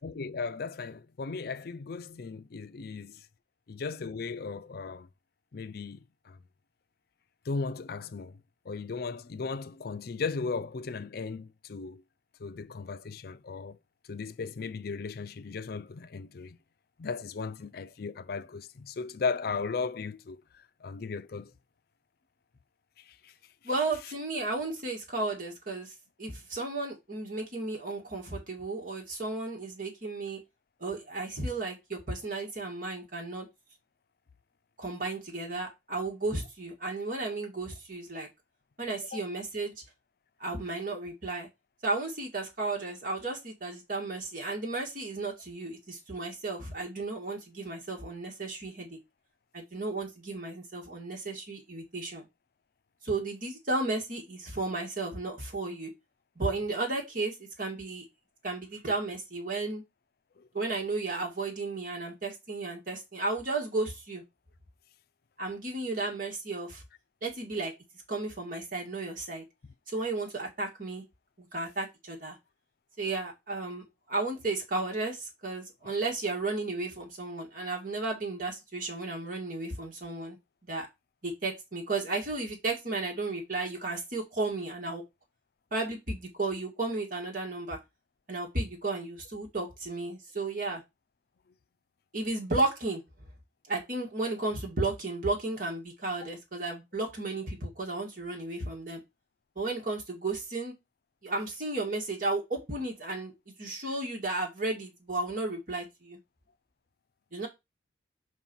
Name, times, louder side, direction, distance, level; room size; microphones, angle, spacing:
voice 1, 0.0-3.2 3.7-5.1 5.5-6.4 7.5-8.4 8.7-12.0 12.4-13.8 14.1-16.6 17.0-20.4 20.8-21.5 23.0-23.3 39.1-39.2 60.4-60.5, left 4 dB, 55° left, 0.5 m, -36 dB
voice 2, 23.6-25.9 26.2-30.4 30.8-33.5 34.8-38.3 38.8-39.7 40.4-41.5 41.8-49.0 49.5-52.3 53.0-55.9 56.4-58.0 58.4-59.8 60.5-64.2 65.4-66.8 67.2-67.7 68.1-69.4 69.9-71.0 71.4-72.4 73.0-80.4 80.6-80.9 81.2-85.0 85.7-87.8 88.3-90.8 92.1-93.0 93.7-99.0 99.6-100.7 101.2-103.3 103.6-106.2 107.3-107.5, right 2 dB, 50° right, 2.4 m, -33 dB
5.1 x 4.3 x 5.6 m
head